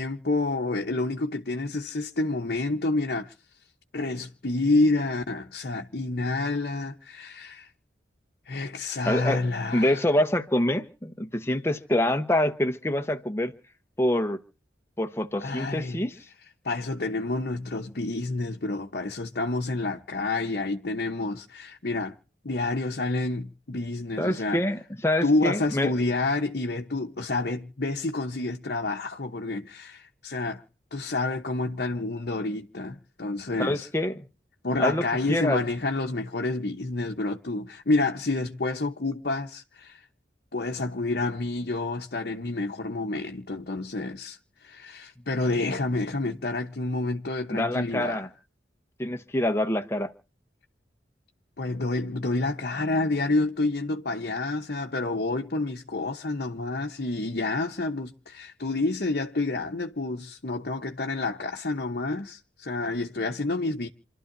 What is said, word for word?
tiempo, eh, lo único que tienes es este momento, mira, respira, o sea, inhala, A- a- exhala. ¿De eso vas a comer? ¿Te sientes planta? ¿Crees que vas a comer por, por Ay, fotosíntesis? para eso tenemos nuestros business, bro, para eso estamos en la calle, ahí tenemos, mira, diario salen business, o ¿Sabes sea, qué? ¿Sabes tú vas a qué? Me, estudiar y ve tú, o sea, ve, ve si consigues trabajo, porque, o sea, tú sabes cómo está el mundo ahorita, ¿sabes entonces... qué? Por Haz la lo que calle se quieras. manejan los mejores business, bro. Tú, mira, si después ocupas, puedes acudir a mí, yo estaré en mi mejor momento. Entonces, pero déjame, déjame estar aquí un momento de Da la tranquilidad. cara. Tienes que ir a dar la cara. Pues doy, doy la cara, a diario estoy yendo para allá, o sea, pero voy por mis cosas nomás y ya, o sea, pues tú dices, ya estoy grande, pues no tengo que estar en la casa nomás, o sea, y estoy haciendo mis vidas.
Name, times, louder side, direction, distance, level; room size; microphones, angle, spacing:
voice 1, 0.0-3.3 3.9-7.7 8.5-10.0 15.4-16.0 16.6-22.2 22.4-24.6 25.2-30.6 30.9-33.9 34.6-40.0 40.5-48.3 51.6-63.9, left 2 dB, 55° left, 1.0 m, -29 dB
voice 2, 9.1-9.4 9.7-13.5 14.0-14.4 15.0-16.1 24.2-25.9 33.6-34.2 34.8-35.0 35.3-35.6 47.5-48.3 49.0-50.1, left 1 dB, 15° left, 1.0 m, -26 dB
28.0 x 12.5 x 2.7 m
head